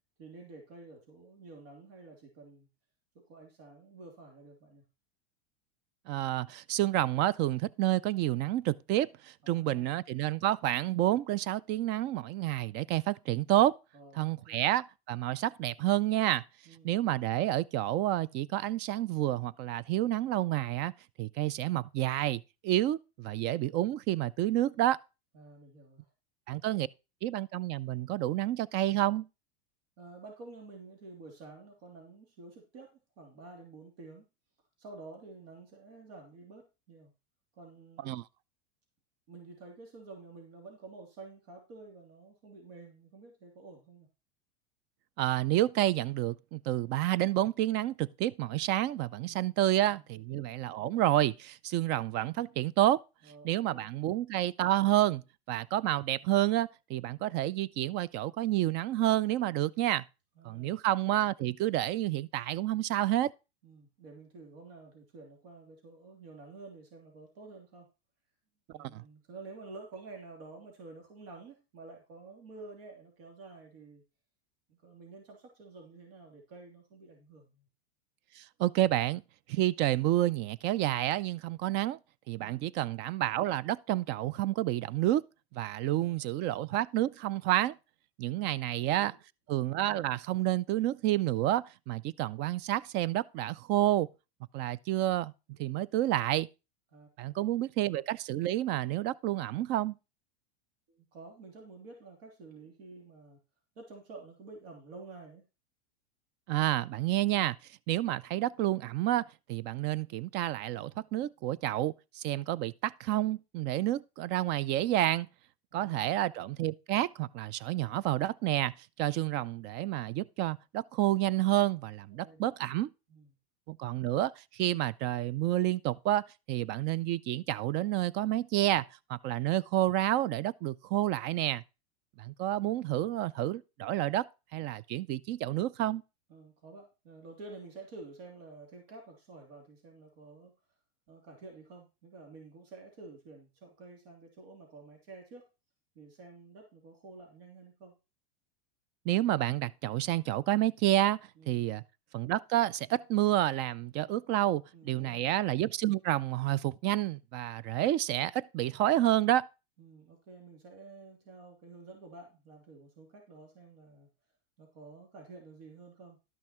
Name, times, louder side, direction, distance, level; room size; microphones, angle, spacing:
voice 1, 0.2-2.7 3.1-4.8 9.4-10.0 13.9-14.7 16.6-16.9 25.3-26.1 30.0-34.3 34.8-37.1 37.5-38.1 39.3-44.1 49.2-49.6 53.2-53.9 60.3-60.7 63.6-67.9 68.7-74.0 74.7-77.7 82.4-82.8 85.9-86.3 88.3-89.2 96.9-97.6 100.9-103.4 103.7-105.4 122.1-122.5 123.1-123.3 136.3-140.5 141.1-145.5 145.9-148.0 151.4-151.6 154.7-155.2 159.8-164.1 164.6-166.2, right 3 dB, 65° right, 3.0 m, -50 dB
voice 2, 6.1-13.7 14.2-16.4 16.8-20.9 21.2-25.0 26.5-26.9 27.2-29.3 38.0-38.2 45.2-53.0 53.4-55.2 55.5-60.0 60.4-63.3 68.8-69.0 78.4-79.2 79.5-82.0 82.3-85.2 85.5-87.8 88.2-89.1 89.5-94.1 94.5-95.3 95.6-96.5 97.2-99.9 106.5-107.6 107.9-115.3 115.7-122.9 123.7-131.6 132.2-136.0 149.1-151.2 151.5-151.8 152.1-159.5, right 14 dB, 35° right, 0.4 m, -29 dB
12.0 x 6.0 x 4.3 m
supercardioid pair, 130°, 32 cm